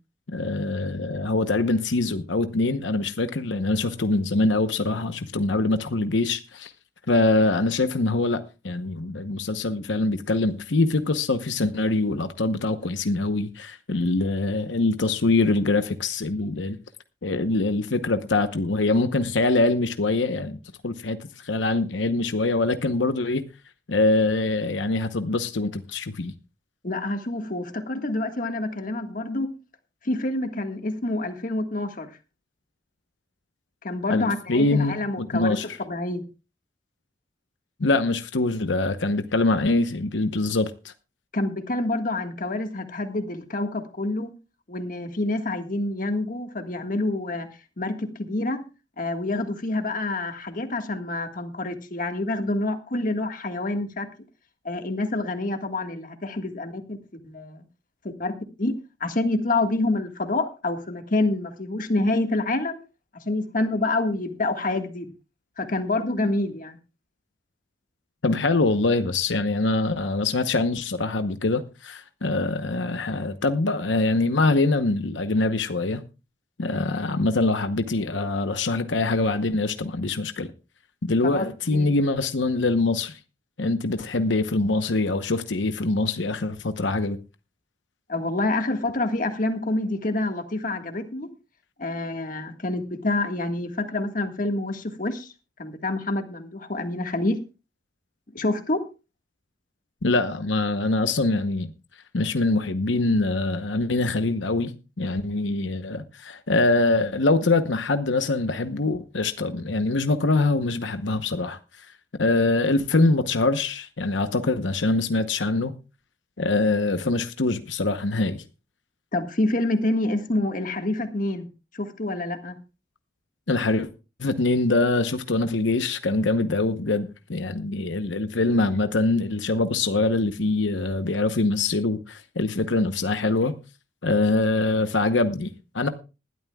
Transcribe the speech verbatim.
آه، هو تقريبا سيزون او اتنين، انا مش فاكر لان انا شفته من زمان قوي بصراحة، شفته من قبل ما ادخل الجيش. فانا شايف ان هو لا يعني المسلسل فعلا بيتكلم في في قصة وفي سيناريو، والابطال بتاعه كويسين قوي. ال- التصوير، الجرافيكس، ال- ال- الفكرة بتاعته، وهي ممكن خيال علمي شوية، يعني تدخل في حتة الخيال العلمي علمي شوية، ولكن برضو ايه، آه يعني هتتبسط وانت بتشوفيه. لا هشوفه. وافتكرت دلوقتي وانا بكلمك برضو في فيلم كان اسمه ألفين واتناشر، كان برضو عن نهاية العالم والكوارث ألفين واتناشر؟ الطبيعية. لا ما شفتوش، ده كان بيتكلم عن ايه بالظبط؟ كان بيتكلم برضو عن كوارث هتهدد الكوكب كله، وان في ناس عايزين ينجوا فبيعملوا آه، مركب كبيرة، آه، وياخدوا فيها بقى حاجات عشان ما تنقرضش، يعني بياخدوا نوع كل نوع حيوان شكل. آه، الناس الغنية طبعا اللي هتحجز أماكن في ال- في المركب دي عشان يطلعوا بيهم الفضاء أو في مكان ما فيهوش نهاية العالم، عشان يستنوا بقى ويبدأوا حياة جديدة. فكان برضو جميل يعني. طب حلو والله، بس يعني انا أنا ما سمعتش عنه الصراحة قبل كده. آه، طب آه، يعني ما علينا من الاجنبي شوية. آه، عامة لو حبيتي ارشح لك اي حاجة بعدين قشطة، ما عنديش مشكلة. خلاص دلوقتي نيجي ماشي. مثلا للمصري. انت بتحبي ايه في المصري، او شفتي ايه في المصري اخر فترة عجبك؟ والله آخر فترة في أفلام كوميدي كده لطيفة عجبتني. آه كانت بتاع، يعني فاكرة مثلا فيلم وش في وش، كان بتاع محمد ممدوح وأمينة خليل. شفته؟ لا، ما انا اصلا يعني مش من محبين آه، أمينة خليل قوي يعني. آه، آه، لو طلعت مع حد مثلا بحبه قشطة، يعني مش بكرهها ومش بحبها بصراحة. آه، الفيلم ما اتشهرش يعني، اعتقد عشان انا ما سمعتش عنه. آه، فما شفتوش بصراحة نهائي. طب في فيلم تاني اسمه الحريفة اتنين، شفته ولا لأ؟ الحريفة اتنين ده شفته وانا في الجيش، كان جامد قوي بجد يعني. ال- الفيلم عامة، الشباب الصغيرة اللي فيه آه، بيعرفوا يمثلوا، الفكرة نفسها حلوة. آه، فعجبني انا.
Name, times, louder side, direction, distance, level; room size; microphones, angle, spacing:
voice 1, 0.3-6.7 7.1-16.8 17.2-20.6 20.8-23.4 23.9-26.3 34.1-35.8 37.8-40.9 68.2-76.0 76.6-80.5 81.0-83.2 83.6-87.2 100.0-101.7 102.1-111.9 112.2-115.7 116.4-118.4 123.5-123.9 124.2-133.5 134.0-135.9, left 2 dB, 90° left, 0.9 m, -24 dB
voice 2, 26.8-29.5 30.0-32.1 33.8-36.2 41.3-44.3 44.7-47.5 47.8-48.7 49.0-54.1 54.7-57.0 57.2-57.6 58.2-58.3 58.6-62.8 63.1-65.1 65.6-66.8 81.2-81.9 88.1-91.3 91.8-95.3 95.6-97.4 98.3-98.8 119.1-121.5 121.7-122.6, left 2 dB, 45° left, 1.6 m, -27 dB
20.0 x 12.5 x 2.3 m
head